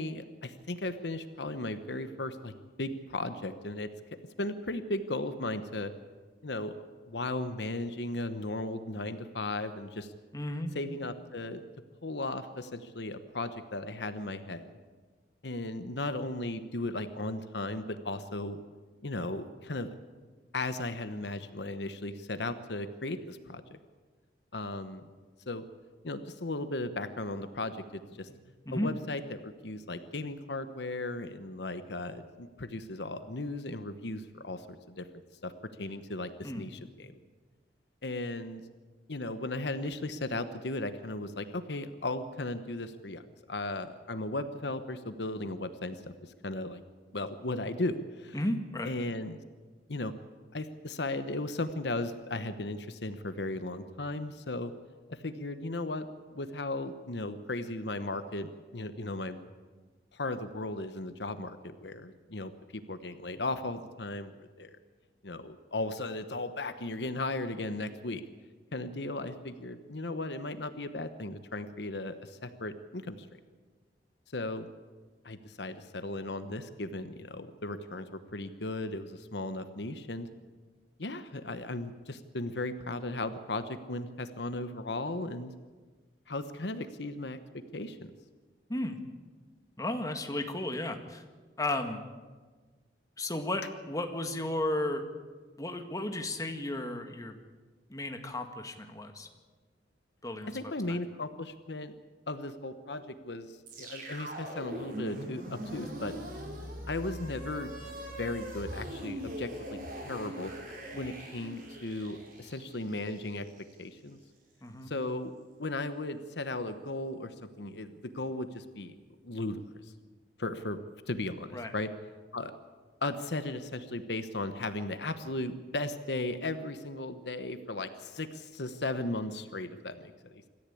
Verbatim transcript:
I think I finished probably my very first, like, big project, and it's it's been a pretty big goal of mine to, you know, while managing a normal nine to five and just Mhm. saving up to to pull off essentially a project that I had in my head, and not only do it, like, on time, but also, you know, kind of as I had imagined when I initially set out to create this project. Um, so, you know, just a little bit of background on the project. It's just a Mhm. website that reviews like gaming hardware and like uh, produces all news and reviews for all sorts of different stuff pertaining to like this niche of Mm. gaming. And you know, when I had initially set out to do it, I kind of was like, okay, I'll kind of do this for yucks. Uh, I'm a web developer, so building a website and stuff is kind of like, well, what I do. Mhm. Right. And, you know, I decided it was something that I was I had been interested in for a very long time, so I figured, you know what, with how, you know, crazy my market, you know you know, my part of the world is in the job market where, you know, people are getting laid off all the time, or they're, you know, all of a sudden it's all back and you're getting hired again next week kind of deal. I figured, you know what, it might not be a bad thing to try and create a, a separate income stream. So I decided to settle in on this given, you know, the returns were pretty good. It was a small enough niche. And yeah, I, I'm just been very proud of how the project went has gone overall and how it's kind of exceeded my expectations. Hmm. Oh, that's really cool. Yeah. Um, so what what was your what what would you say your your main accomplishment was building I this think my main website? accomplishment of this whole project was, yeah, and and it's gonna sound a little bit obtu- obtuse, but I was never very good, actually, objectively terrible when it came to essentially managing expectations. Mhm. So when I would set out a goal or something, it, the goal would just be ludicrous, for for to be honest, Right. right? Uh, I'd set it essentially based on having the absolute best day every single day for like six to seven months straight, if that makes any sense.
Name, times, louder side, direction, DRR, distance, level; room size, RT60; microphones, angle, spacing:
voice 1, 0.0-2.5 2.8-3.9 4.4-5.9 6.4-6.7 7.1-10.1 10.7-11.6 12.0-14.8 15.4-18.6 19.0-19.9 20.5-23.8 24.5-25.1 25.5-25.6 26.0-28.3 28.7-35.1 35.4-35.5 35.8-37.1 38.0-38.6 39.1-43.2 43.5-46.8 47.1-48.5 48.8-49.4 49.9-50.1 50.5-54.7 55.1-59.4 60.1-64.8 65.2-68.2 68.7-73.3 74.3-74.7 75.2-80.3 81.0-85.5 86.3-88.1 100.5-101.9 102.3-106.1 106.9-107.9 108.2-109.8 110.1-110.5 110.9-113.5 113.8-114.2 114.9-115.3 115.6-118.9 119.2-119.9 120.4-120.8 121.1-121.9 122.3-122.5 123.0-130.4, left 2 dB, 70° left, 10 dB, 1.1 m, -36 dB
voice 2, 10.3-10.7 28.7-28.9 36.4-36.6 48.3-48.9 88.7-89.0 89.8-91.2 91.6-92.0 93.2-95.0 95.6-97.4 97.9-99.3 100.2-100.6 100.9-101.0 114.6-114.9 121.5-121.7, left 1 dB, 20° left, 5 dB, 1.7 m, -34 dB
sound 1, 103.7-113.9, equal, 50° right, 5.6 m, -41 dB
26.5 x 14.0 x 8.5 m, 1.4 s
head